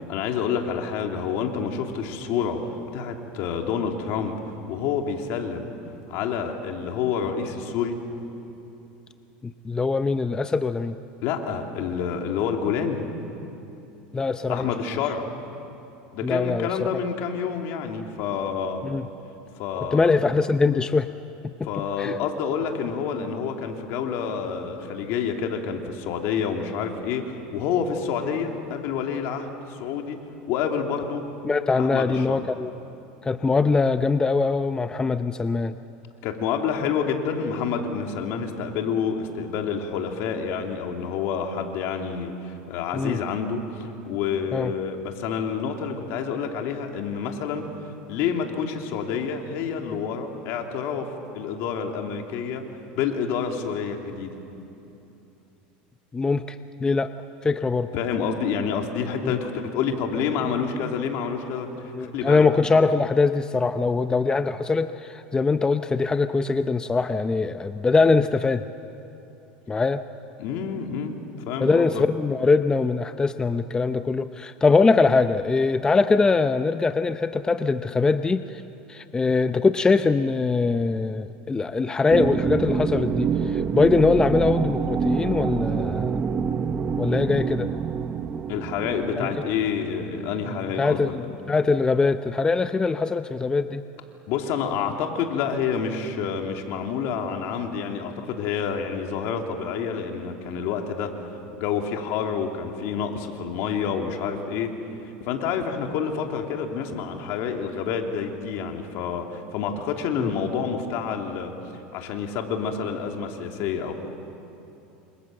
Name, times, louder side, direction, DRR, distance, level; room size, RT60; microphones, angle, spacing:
voice 1, 0.1-5.7 6.1-8.0 11.2-13.1 14.5-15.3 16.1-18.8 19.6-20.1 21.6-30.2 30.5-31.2 31.7-32.5 36.2-47.6 48.1-52.6 53.0-54.3 57.9-62.8 70.4-71.2 71.5-72.0 88.5-91.1 94.3-101.1 101.5-104.7 105.0-111.5 111.9-113.9, left 6 dB, 60° left, 3 dB, 3.1 m, -28 dB
voice 2, 9.4-11.0 14.1-14.7 16.2-16.9 18.8-19.1 19.9-21.1 21.4-21.5 22.0-22.2 31.4-32.7 33.2-35.8 42.9-43.2 44.5-44.7 56.1-57.1 57.4-57.9 59.2-59.4 61.9-68.6 69.7-70.0 71.6-78.6 78.9-86.2 87.0-87.7 89.2-89.3 90.8-93.8 110.2-110.3, left 4 dB, 15° left, 10 dB, 0.7 m, -22 dB
sound 1, 82.1-90.6, right 6 dB, 30° right, 1.0 m, -27 dB
27.5 x 27.0 x 7.8 m, 2.9 s
supercardioid pair, 120°, 5 cm